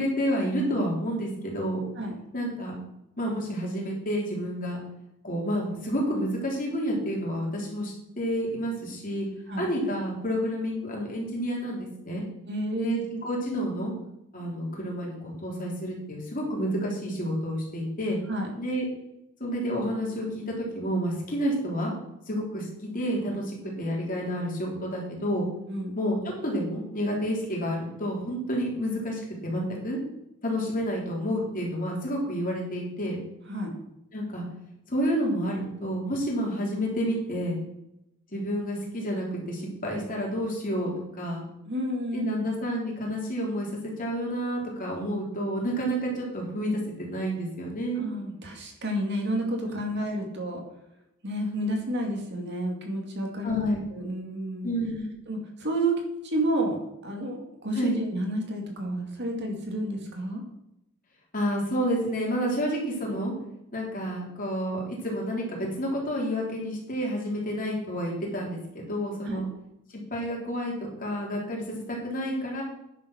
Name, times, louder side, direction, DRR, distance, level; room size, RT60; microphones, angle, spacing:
voice 1, 0.0-1.8 2.3-2.7 3.2-4.8 5.2-9.3 9.6-12.2 12.8-13.9 14.3-18.2 18.5-18.8 19.4-21.9 22.3-25.5 26.0-26.2 26.4-30.0 30.4-33.2 34.1-34.5 34.9-37.6 38.3-41.5 42.1-48.0 49.9-50.0 53.4-53.8 54.6-55.1 57.7-58.0 61.3-63.3 63.7-69.5 69.9-72.6, equal, 40° left, -2 dB, 3.6 m, -29 dB
voice 2, 12.5-12.9 18.3-18.5 25.7-26.0 33.5-33.8 41.7-42.4 48.0-50.6 51.2-53.6 53.9-54.7 55.3-56.8 57.0-60.4 69.2-69.4, right 1 dB, 50° right, 2 dB, 2.4 m, -30 dB
10.0 x 7.5 x 6.3 m, 0.84 s
head